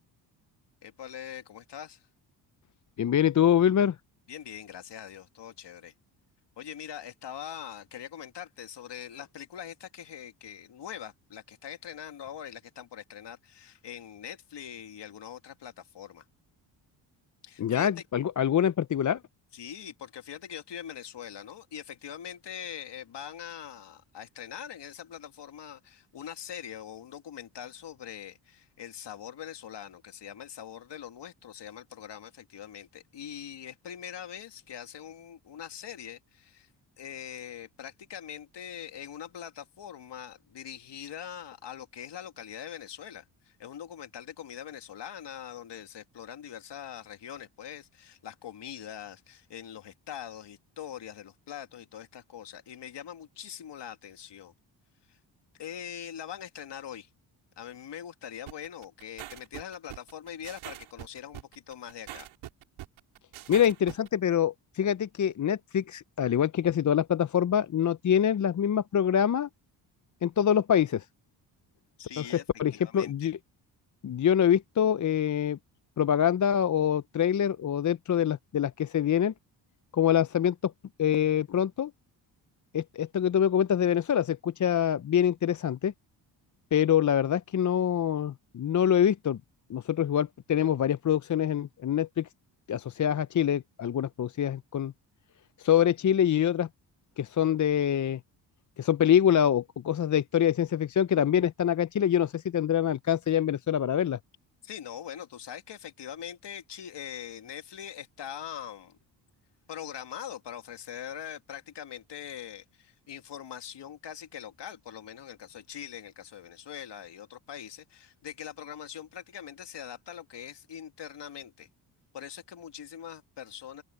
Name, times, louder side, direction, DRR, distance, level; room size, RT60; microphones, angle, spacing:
voice 1, 0.8-2.0 4.3-5.9 6.6-16.2 17.4-17.9 19.5-36.7 37.0-54.5 55.1-55.2 55.6-57.1 57.6-62.3 72.0-72.4 72.7-73.3 104.6-109.0 109.7-121.7 122.1-123.8, left 9 dB, 60° left, 2.3 m, -42 dB
voice 2, 3.0-4.0 17.6-19.2 63.5-69.5 70.2-71.0 72.2-73.4 74.0-75.6 76.0-79.3 79.9-80.7 81.0-81.9 82.7-85.9 86.7-89.4 89.7-92.3 92.7-94.9 95.6-96.7 97.2-98.2 98.8-104.2, left 9 dB, 40° left, 0.7 m, -25 dB
sound 1, 58.5-64.1, right 14 dB, 85° right, 4.8 m, -43 dB
open air
supercardioid pair, 60°, 47 cm